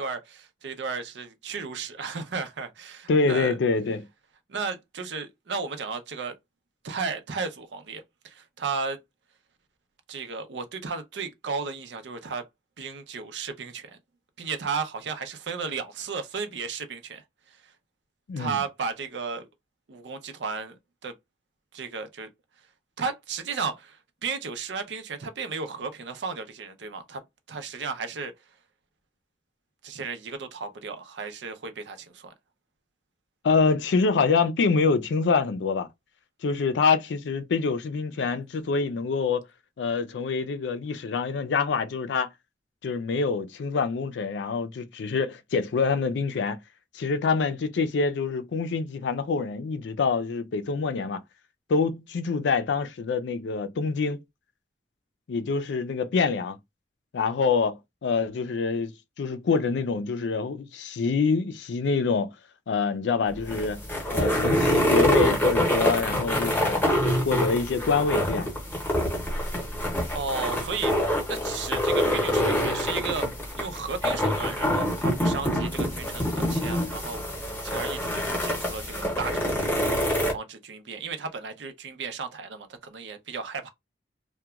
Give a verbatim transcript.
段这一段是屈辱史。对对对对，那就是那我们讲到这个太太祖皇帝，他这个我对他的最高的印象就是他兵九释兵权，并且他好像还是分了两次分别释兵权，他把这个武功集团的这个就他实际上兵九释完兵权，他并没有和平的放掉这些人，对吗？他他实际上还是这些人一个都逃不掉，还是会被他清算。呃，其实好像并没有清算很多吧，就是他其实杯酒释兵权之所以能够呃成为这个历史上一段佳话，就是他就是没有清算功臣，然后就只是解除了他们的兵权。其实他们这这些就是功勋集团的后人，一直到就是北宋末年嘛，都居住在当时的那个东京，也就是那个汴梁，然后呃就是就是过着那种就是习习那种呃你知道吧，就是呃学位或者说然后就是获得一些官位这样。哦，所以那其实这个杯酒释兵权是一个用和平手段，然后不伤及这个君臣和气啊，然后轻而易举就解除了这个大臣，防止军变，因为他本来就是军变上台的嘛，他可能也比较害怕。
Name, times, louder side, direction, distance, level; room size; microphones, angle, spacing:
voice 1, 0.0-3.6 4.5-6.4 6.8-9.0 10.1-12.5 12.8-14.0 14.4-17.7 18.4-19.5 19.9-20.8 21.0-21.1 21.7-22.3 23.0-28.3 29.8-32.3 70.1-73.3 73.6-83.7, right 5 dB, 90° right, 0.5 m, -34 dB
voice 2, 3.1-4.0 18.3-18.5 33.4-35.9 36.4-39.4 39.8-42.3 42.8-46.6 46.9-51.2 51.7-54.2 55.3-56.6 57.1-57.8 58.0-58.9 59.2-62.3 62.7-63.8 64.1-66.8 67.3-68.5, left 4 dB, 85° left, 0.4 m, -25 dB
sound 1, 63.3-80.3, equal, 10° left, 0.7 m, -26 dB
2.8 x 2.2 x 2.3 m
head